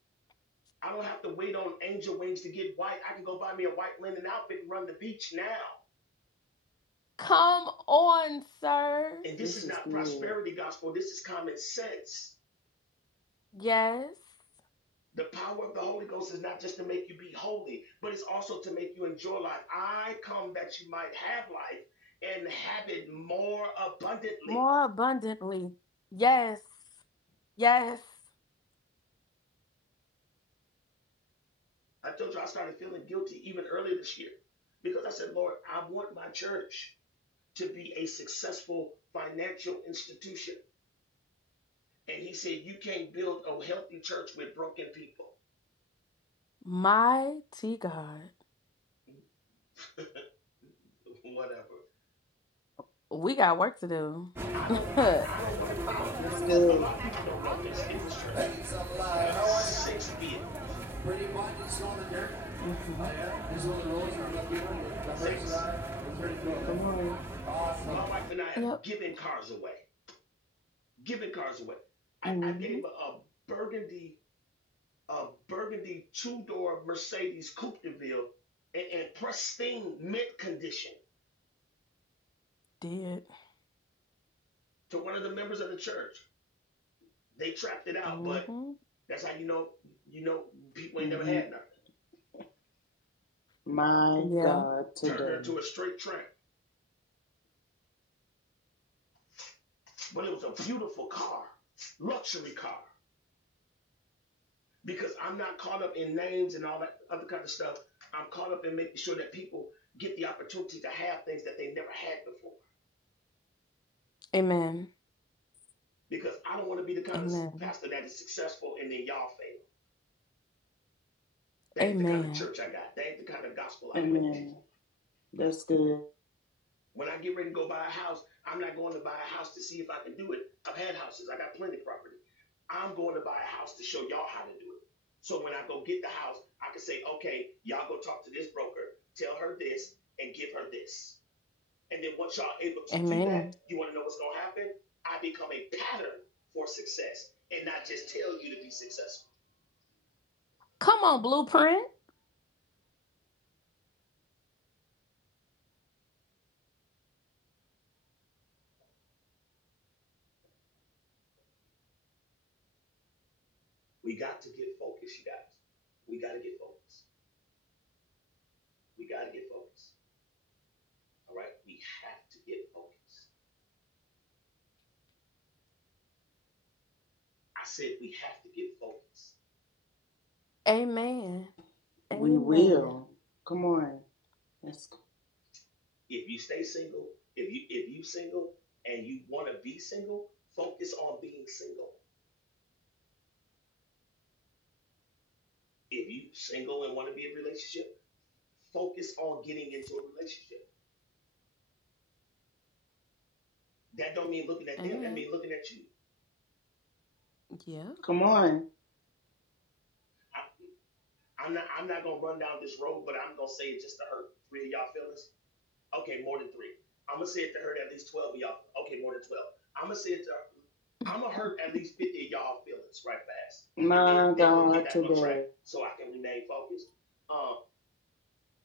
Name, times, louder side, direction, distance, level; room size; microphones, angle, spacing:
voice 1, 0.8-5.8 9.2-12.3 15.1-21.8 22.2-24.6 32.0-34.3 34.8-36.9 37.6-38.9 39.1-40.6 42.1-45.3 49.1-49.2 49.8-50.2 50.6-50.7 51.1-51.8 54.5-56.1 56.7-58.5 59.2-60.8 65.1-65.7 67.9-69.8 71.0-71.8 72.2-74.1 75.1-78.2 78.7-81.0 84.9-86.2 87.4-88.4 89.1-91.6 95.0-96.2 99.3-99.5 100.0-102.9 104.8-107.8 108.1-109.6 109.9-112.5 116.1-119.6 121.8-124.0 124.3-124.4 126.9-132.2 132.7-134.8 135.2-138.9 139.2-139.9 140.2-141.1 141.9-144.7 145.0-146.2 146.5-147.3 147.5-149.2 164.0-165.4 166.1-167.0 169.0-169.9 171.3-172.2 172.5-173.2 177.6-179.3 186.1-187.1 187.4-188.5 188.8-190.2 190.5-191.9 195.9-197.9 198.7-200.6 203.9-205.9 210.3-210.7 211.4-214.2 214.5-215.2 215.9-216.7 217.1-219.4 219.7-220.6 221.0-223.6 223.9-225.4 225.7-226.8 227.3-227.5, left 1 dB, 80° left, 3.7 m, -37 dB
voice 2, 7.2-9.2 13.5-14.1 24.5-25.7 26.1-26.6 27.6-28.0 46.7-48.3 53.1-54.3 54.7-55.3 62.6-63.1 68.6-68.8 72.2-72.8 82.8-83.2 88.1-88.7 94.2-94.7 114.3-114.9 117.1-117.7 121.8-122.4 142.9-143.5 150.8-151.9 180.7-181.5 182.1-182.8 204.8-205.2 207.7-208.0 221.0-221.1, left 3 dB, 20° left, 0.4 m, -28 dB
voice 3, 9.9-10.3 56.2-56.9 66.7-67.2 91.0-91.4 92.3-92.4 93.7-95.4 123.9-124.6 125.3-126.0 182.1-183.1 183.5-184.0 184.6-184.7 208.0-208.6 223.8-225.4, left 2 dB, 50° left, 1.0 m, -26 dB
sound 1, 54.4-68.3, right 2 dB, 15° right, 1.0 m, -35 dB
7.0 x 6.7 x 3.4 m
head